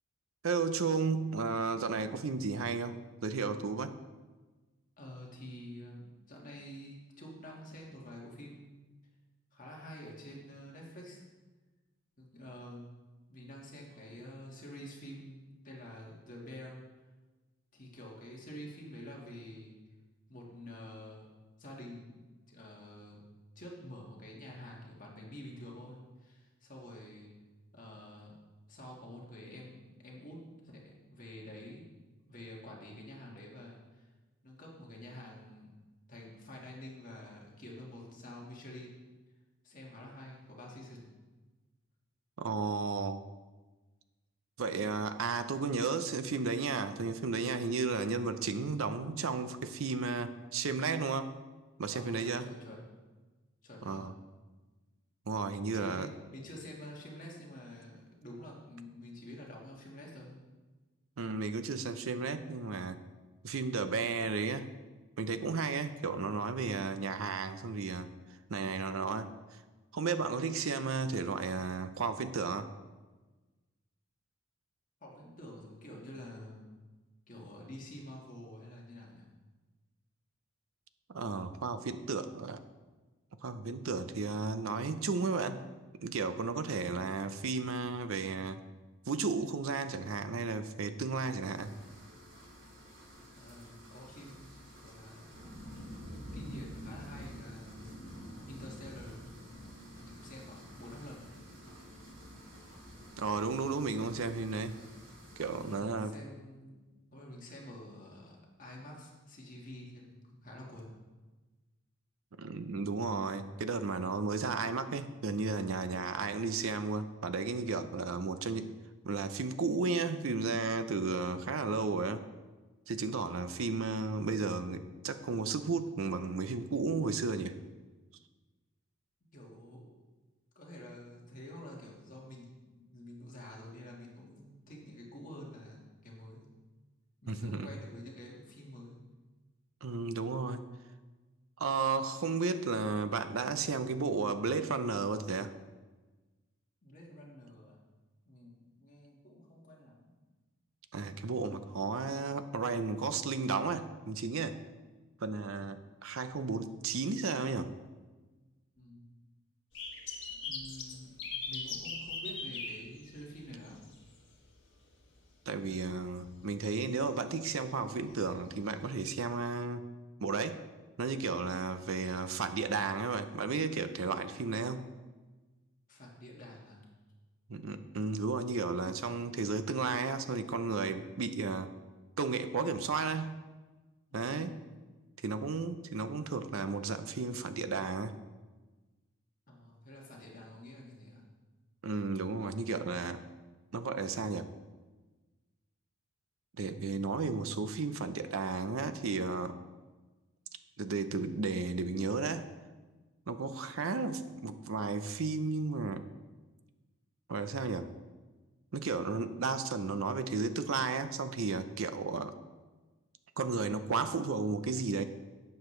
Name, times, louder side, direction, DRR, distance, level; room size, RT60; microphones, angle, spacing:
voice 1, 0.4-3.9 42.4-43.2 44.6-51.3 51.8-52.5 53.8-54.1 55.3-56.1 61.2-63.0 63.4-64.7 65.2-68.1 68.5-69.3 69.9-72.7 81.1-82.6 83.4-85.6 86.0-88.6 89.1-91.7 103.2-104.7 105.4-106.1 112.4-118.7 119.0-122.2 122.9-127.5 137.3-137.7 139.8-140.6 141.6-145.5 150.9-154.6 155.2-157.7 165.5-169.8 170.2-170.6 171.0-174.8 177.5-181.7 182.2-183.4 184.1-184.6 185.2-188.2 191.8-193.2 193.7-194.5 196.6-199.5 200.8-202.5 203.3-206.0 207.3-207.9 208.7-212.3 213.4-215.0, right 4 dB, 80° right, 11 dB, 0.6 m, -33 dB
voice 2, 5.0-8.8 9.5-11.2 12.2-12.9 13.3-16.8 17.7-19.7 20.3-21.3 21.6-23.2 23.5-27.3 27.7-28.4 28.7-30.4 30.6-31.9 32.3-34.1 34.4-35.7 36.1-39.1 39.6-41.1 51.9-52.8 53.6-54.0 55.7-60.4 75.0-76.6 77.3-79.3 91.3-91.4 93.3-95.3 96.3-97.8 98.5-99.4 100.0-101.4 105.5-106.8 107.1-111.0 129.3-130.0 130.5-136.5 137.2-139.0 146.8-147.8 148.2-150.1 158.7-159.1 160.3-161.1 161.4-164.0 175.9-176.8 184.1-184.8 189.5-191.3, left 1 dB, 40° left, -2 dB, 1.6 m, -49 dB
sound 1, 91.5-105.8, equal, 60° right, 2.5 m, -49 dB
sound 2, 159.7-163.9 164.2-164.5 165.0-165.1 166.3-166.5 166.9-167.0 168.1-168.2 168.9-169.0, left 5 dB, 60° left, 1.5 m, -39 dB
11.5 x 8.0 x 3.2 m, 1.2 s
head